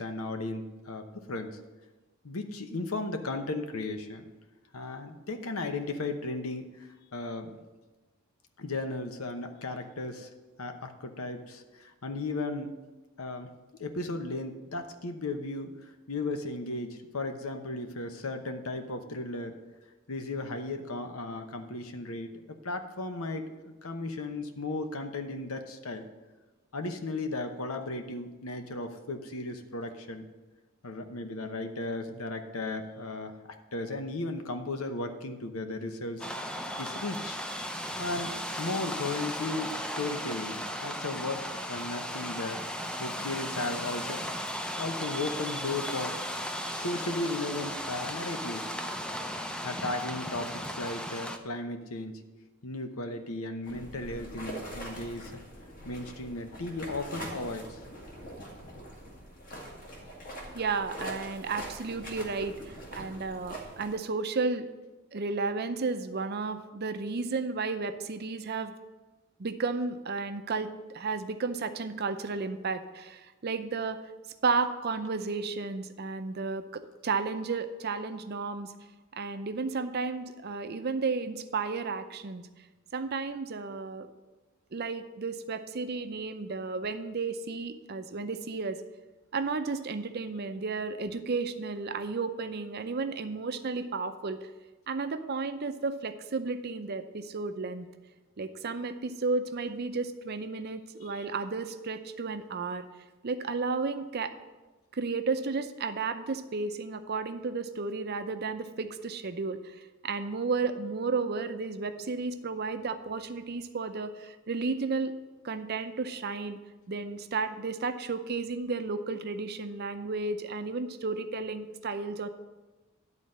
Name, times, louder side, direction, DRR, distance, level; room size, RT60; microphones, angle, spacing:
voice 1, 0.0-1.6 2.2-4.2 4.7-7.6 8.6-10.3 10.6-12.8 13.2-13.5 13.8-15.8 16.1-19.6 20.1-22.3 22.6-26.1 26.7-30.3 30.8-36.3 36.8-37.4 38.0-41.4 41.7-42.7 43.0-44.3 44.7-46.2 46.7-48.7 49.6-52.2 52.6-55.4 55.8-57.8 101.0-101.3, left 2 dB, 85° left, 7 dB, 0.9 m, -35 dB
sound 1, 36.2-51.4, equal, 5° left, 0.5 m, -36 dB
santorini waves port, 53.6-63.9, equal, 40° left, 1.7 m, -43 dB
voice 2, 60.5-64.7 65.1-68.7 69.4-70.7 70.9-74.0 74.4-78.7 79.2-82.4 82.9-84.1 84.7-88.8 89.3-94.4 94.9-97.9 98.4-102.9 103.2-104.3 105.0-109.6 110.0-115.1 115.4-116.6 116.9-122.3, right 4 dB, 50° right, 9 dB, 0.6 m, -33 dB
11.0 x 4.1 x 7.5 m, 1.2 s
head